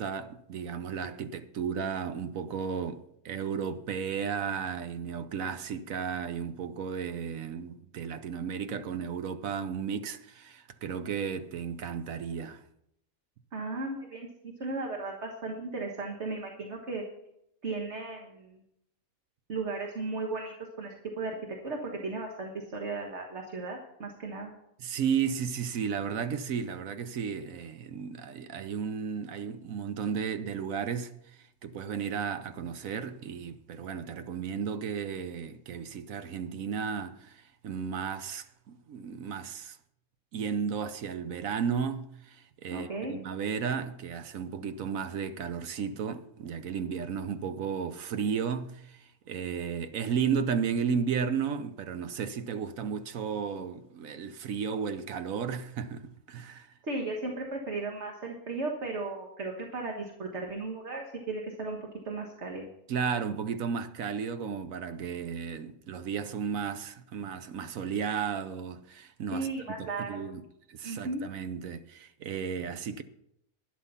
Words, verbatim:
digamos, la arquitectura un poco europea y neoclásica y un poco de, de Latinoamérica con Europa, un mix, creo que te encantaría. Ah, muy bien, sí, suena la verdad bastante interesante. Me imagino que tienen lugares muy bonitos con ese tipo de arquitectura porque tiene bastante historia la, la ciudad, más que nada. Sí, sí, sí, sí, la verdad que sí, la verdad que sí. Eh, hay, hay un, hay un montón de, de lugares que puedes venir a, a conocer, y, pero bueno, te recomiendo que, que visites Argentina más, más yendo hacia el verano, Ok. eh, primavera, que hace un poquito más de calorcito, ya que el invierno es un poco frío. Eh, es lindo también el invierno, pero no sé si te gusta mucho el frío o el calor. Sí, yo siempre he preferido más el frío, pero creo que para disfrutar bien un lugar sí tiene que estar un poquito más cálido. Claro, un poquito más cálido como para que los días son más, más, más soleados, no hace Sí, más tanto frío. largos. Ujú. Exactamente. Eh, así que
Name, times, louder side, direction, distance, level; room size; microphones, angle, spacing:
voice 1, 0.0-12.6 24.8-31.1 31.4-39.8 40.3-56.7 62.9-70.4 70.7-73.0, right 6 dB, 65° right, 1.1 m, -34 dB
voice 2, 13.5-17.0 17.6-18.6 19.5-21.4 21.6-24.5 42.7-43.2 56.8-61.8 62.0-62.7 69.3-70.3 70.8-71.2, right 3 dB, 50° right, 1.8 m, -36 dB
12.0 x 10.5 x 5.6 m
omnidirectional pair, 1.6 m